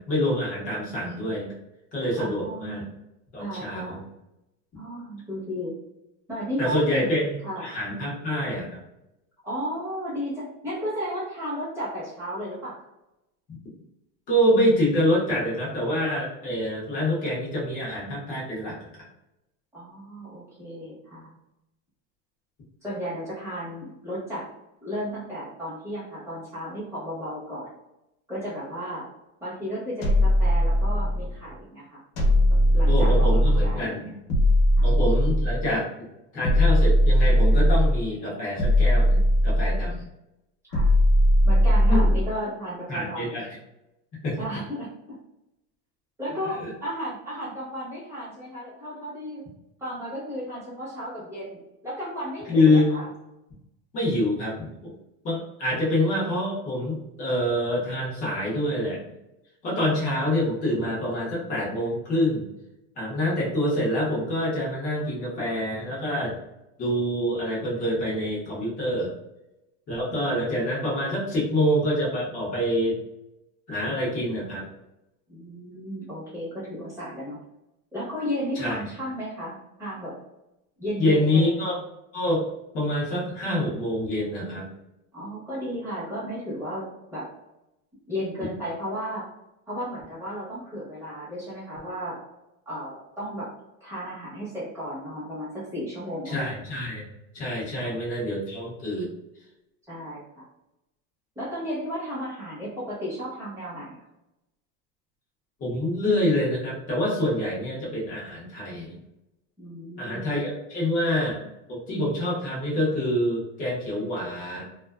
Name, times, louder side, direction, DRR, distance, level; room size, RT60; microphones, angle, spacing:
voice 1, 0.0-1.5 1.9-2.8 3.3-4.0 6.6-8.8 14.3-18.9 32.9-34.1 34.8-35.9 36.3-40.0 41.9-42.1 42.9-43.5 44.2-44.4 46.6-46.7 52.5-53.0 53.9-54.9 55.2-59.0 59.6-62.5 63.0-66.3 66.8-69.1 69.9-73.0 73.7-74.7 78.5-78.9 81.0-81.8 82.1-82.4 82.7-84.7 88.4-88.5 96.3-97.1 97.3-99.1 105.6-109.0 110.0-114.6, left 1 dB, 20° left, -6 dB, 0.5 m, -26 dB
voice 2, 2.2-2.9 3.4-4.0 4.8-5.7 6.3-7.1 7.4-7.7 9.4-12.8 19.7-21.3 22.8-24.5 24.8-27.7 28.3-29.1 29.4-32.0 32.5-34.0 34.8-34.9 40.7-40.9 41.4-43.4 44.4-44.9 46.2-49.4 49.8-53.1 75.3-77.4 77.9-80.2 80.8-81.7 85.1-86.8 87.1-87.2 88.1-89.3 89.7-92.2 92.7-93.5 93.8-96.5 97.8-97.9 99.9-100.4 101.4-104.0 109.6-110.4, equal, 5° right, -10 dB, 0.8 m, -34 dB
sound 1, 30.0-31.3 32.2-33.8 34.3-35.7 36.4-38.1 38.6-40.0 40.7-42.3, equal, 45° left, 0.8 m, -19 dB
2.4 x 2.3 x 2.3 m, 0.91 s
supercardioid pair, 160°, 47 cm